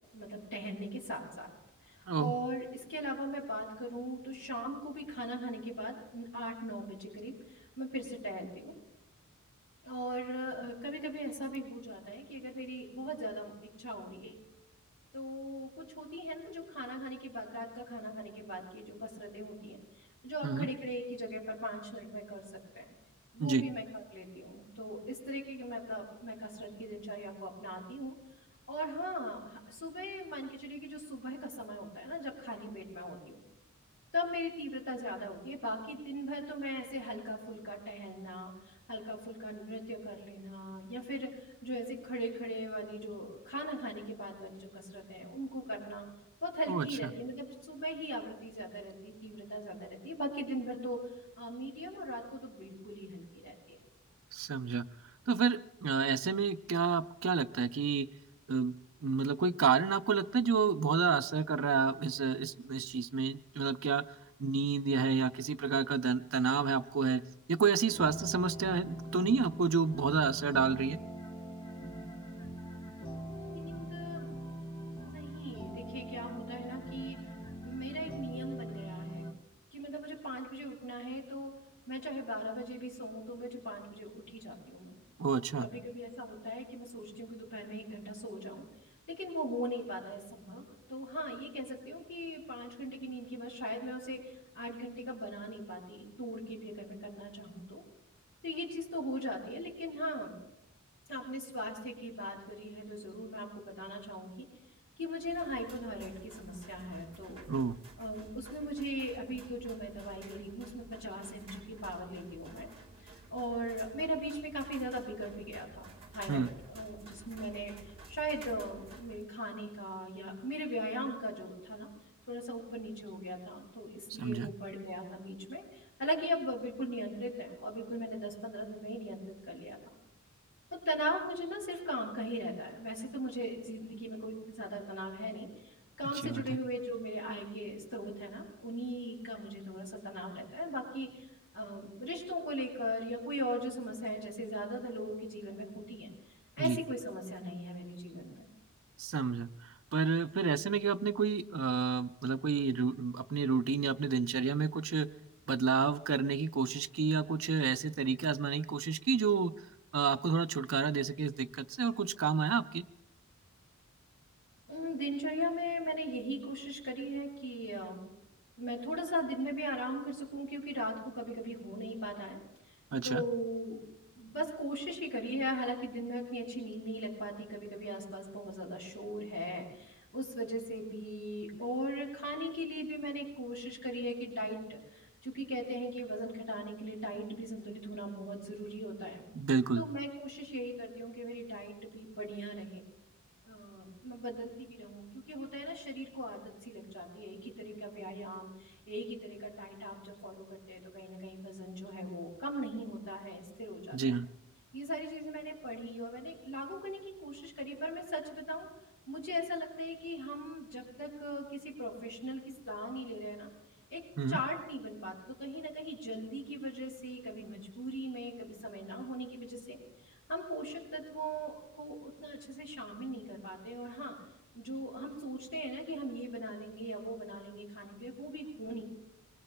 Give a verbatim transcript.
मतलब टहलने के साथ-साथ। ओह! और इसके अलावा मैं बात करूँ तो शाम को भी खाना खाने के बाद उम, आठ नौ बजे करीब मैं फिर से टहलती हूँ। और अ, कभी-कभी ऐसा भी हो जाता है कि अगर मेरी बहुत ज़्यादा इच्छा हो रही है, तो कुछ होती हैं ना जो खाना खाने के बाद, रात का खाना खाने के बाद की जो कसरतें होती हैं, जो हम हुँ, खड़े-खड़े एक ही जगह पर पाँच मिनट में कर सकते हैं, वो जी। भी मैं कर लेती हूँ। तो इस तरीके की मतलब मैं कसरत की दिनचर्या को अपनाती हूँ। और हाँ, सुबह मान के चलिए कि जो सुबह का समय होता है ना, जब खाली पेट मैं होती हूँ, तब मेरी तीव्रता ज़्यादा होती है। बाकी दिन भर तो मैं ऐसे हल्का-फुल्का टहलना, हल्का-फुल्का नृत्य कर लेना, या फिर जो ऐसे खड़े-खड़े वाली जो खाना खाने के बाद वाली जो कसरतें हैं, उनको करना बहुत ओह! हल्की अच्छा। रहती है। मतलब सुबह ही आवृत्ति ज़्यादा रहती है, तीव्रता ज़्यादा रहती है। बाकी दिन भर तो अ, मीडियम, और रात को तो बिल्कुल ही हल्की रहती है। समझा। तो फिर अ, ऐसे में क्या आप क्या लगता है कि अ, मतलब कोई कारण आपको लगता है जो बहुत ज़्यादा असर कर रहा है इस इस इस चीज़ में? मतलब क्या नींद या है या किसी प्रकार का तन तनाव है आपको है या कोई ऐसी स्वास्थ्य समस्या है तो नहीं है आपको जो बहुत ज़्यादा असर डाल रही है? नींद नहीं, देखिए क्या होता है ना कि मेरा एक नियम बन गया है कि मतलब मुझे पाँच बजे उठना है, तो मैं चाहे बारह बजे भी सोऊँ तो मुझे पाँच बजे उठ ही जाती हूँ। ओह! अच्छा। कभी-कभी ऐसा होता है कि मैं सोचती हूँ कि दोपहर में एक घंटा सो जाऊँ, लेकिन वो हो नहीं पाता है संभव। तो हाँ, ये कह सकती हूँ कि पाँच घंटे की नींद के बाद शायद मैं उसे आठ घंटे का बना नहीं पाती, तोड़ के भी अगर मैं करना चाहूँ तो। तो ये चीज़ तो हो जाती है, लेकिन हाँ, आपने स्वास्थ्य की बात करी है तो ज़रूर मैं आपको बताना चाहूँगी कि मुझे ना हाइपोथायराइड की समस्या है। तो ओह! अ, उसमें मुझे अभी तो जो मैं दवाई ले रही हूँ उसमें पचास एमजी की पावर लेती हूँ मैं। और मेरा बीच में काफ़ी ज़्यादा बिगड़ भी गया था हुँ। थायराइड, अ, जिसमें मैंने शायद अ, मेरे खाने का या मेरे व्यायाम का जो था ना, थोड़ा-सा ऊपर-नीचे हो गया था, तो इसलिए समझा। वो बढ़ गया था बीच में। हालाँकि अब बिल्कुल नियंत्रित है, और बिल्कुल मैंने दस पंद्रह दिन में ही नियंत्रित कर लिया था। तो तनाव मुझे ना सिर्फ़ काम का ही रहता है। वैसे तो मुझे ज़िंदगी में कोई ज़्यादा तनाव है नहीं। काम अच्छी से बात जुड़े है। हुए जो मेरे आय के स्रोत हैं ना, उन्हीं का मुझे थोड़ा-सा तनाव रहता है। बाकी अ, रिश्तों को लेकर या कोई और जो समस्याएँ जैसे ज़्यादातर लोगों के जीवन में होती हैं, जी। ऐसी कोई समस्या नहीं है मेरे जीवन में। समझा। पर फिर ऐसे में क्या आपने कोई अ, मतलब कोई रू अपने रूटीन या अपनी दिनचर्या में कुछ बदलाव करने की कोशिश की या कुछ ऐसे तरीके आज़माने की कोशिश की जो अ, आपको थोड़ा छुटकारा दे सके इस दिक्कत से और कुछ काम आया आपके? उम, दिनचर्या में मैंने यही कोशिश करी है कि अ, मैं थोड़ा-सा दिन में भी आराम कर सकूँ, क्योंकि रात को कभी-कभी हो नहीं पाता है। तो अच्छा। बस कोशिश ही करी है, हालाँकि दिन में उतनी अच्छी नींद नहीं लग पाती, कभी-कभी आस-पास बहुत ज़्यादा शोर है, उस वजह से भी। और खाने के लिए भी मैंने कोशिश करी है कि डाइट, चूँकि कहते हैं कि वज़न घटाने के लिए डाइट भी संतुलित होना बहुत ज़रूरी होता है। बिल्कुल। तो मैं कोशिश यही करती हूँ कि मेरी डाइट भी बढ़िया रहे। अ, मैं बदलती भी रहूँ, क्योंकि होता है ना, शरीर को आदत सी लग जाती है एक ही तरह का व्यायाम, एक ही तरह का डाइट आप जब फॉलो करते हैं तो कहीं न कहीं वज़न जो है वो कम नहीं होता है, स्थिर हो जी जाता हाँ। है। ये सारी चीज़ें मैंने पढ़ी और मैंने लागू करने की कोशिश करी, पर मैं सच बताऊँ, मुझे ऐसा लगता है कि हम जब तक किसी प्रोफ़ेशनल की सलाह नहीं ले रहे हैं ना, एक हुँ, हुँ। चार्ट नहीं बन पाता, तो कहीं न कहीं जल्दी की वजह से, कभी मजबूरी में, कभी समय ना होने की वजह से हम पोषक तत्वों को उतना अच्छे से शामिल नहीं कर पाते। और हाँ, जो हम सोचते हैं ना कि हम ये बना लेंगे या वो बना लेंगे खाने के लिए, वो भी हो नहीं।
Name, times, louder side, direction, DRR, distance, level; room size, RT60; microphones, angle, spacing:
voice 1, 0.1-1.5 1.9-8.7 9.8-13.5 13.8-14.3 15.1-19.8 20.2-22.5 22.7-22.8 23.3-28.1 28.7-33.4 34.1-46.1 46.4-51.0 51.4-53.8 73.0-74.3 75.0-77.2 77.6-79.3 79.7-81.5 81.9-84.9 85.6-88.6 89.1-90.6 90.9-97.8 98.4-100.3 101.1-104.5 105.0-107.5 108.0-112.7 113.0-117.7 118.1-121.9 122.3-129.8 130.7-141.3 141.5-146.1 146.6-148.5 164.7-168.0 168.6-172.4 173.0-173.8 174.2-189.2 189.8-192.8 193.4-204.2 204.7-208.7 209.1-213.5 213.9-214.0 214.3-219.8 220.1-224.1 224.5-228.8, equal, 60° left, -3 dB, 7.1 m, -39 dB
voice 2, 46.7-47.1 54.3-54.8 55.3-58.1 58.5-58.7 59.0-64.0 64.4-67.2 67.5-71.0 85.2-85.7 107.5-107.8 116.3-116.5 124.2-124.5 136.2-136.4 146.6-146.8 149.0-149.5 149.9-155.1 155.5-159.5 159.9-162.8 172.9-173.2 189.3-189.8 203.9-204.3 214.2-214.4, right 5 dB, 70° right, 12 dB, 0.5 m, -30 dB
sound 1, 67.9-79.3, right 1 dB, 25° left, 1.2 m, -43 dB
sound 2, 105.2-119.2, right 3 dB, 30° right, 1.3 m, -53 dB
25.5 x 23.5 x 2.2 m, 0.88 s
head